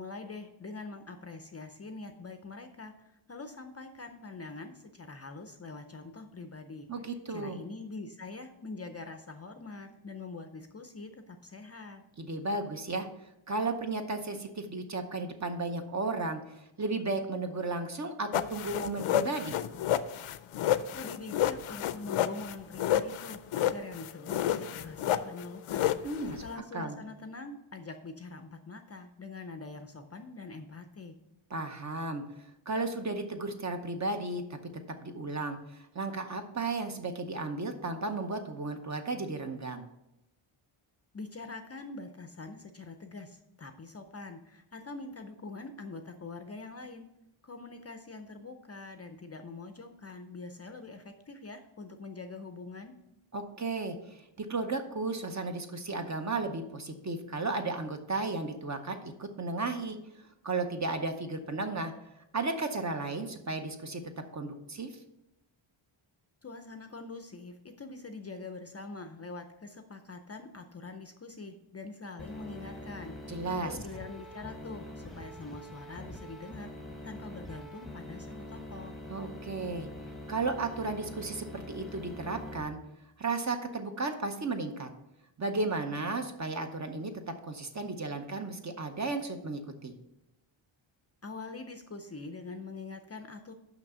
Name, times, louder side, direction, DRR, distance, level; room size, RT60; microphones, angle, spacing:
voice 1, 0.0-6.9 7.3-12.0 20.9-31.2 41.1-47.1 47.4-53.0 66.4-73.1 73.5-76.7 77.0-79.0 91.2-93.5, left 3 dB, 30° left, 7 dB, 0.5 m, -44 dB
voice 2, 6.9-7.6 12.2-13.1 13.5-19.6 26.0-26.4 26.7-27.0 31.5-32.2 32.7-34.6 35.0-39.9 53.3-60.0 60.4-61.9 62.3-64.0 64.3-65.0 73.3-73.7 79.1-79.9 80.3-82.8 83.2-84.9 85.4-89.9, right 3 dB, 35° right, 6 dB, 0.7 m, -34 dB
sound 1, 18.3-26.5, left 12 dB, 80° left, 0.6 m, -30 dB
sound 2, 72.2-82.6, left 1 dB, ahead, 0.9 m, -44 dB
6.0 x 5.8 x 6.7 m, 0.88 s
wide cardioid pair, 165°, 50 cm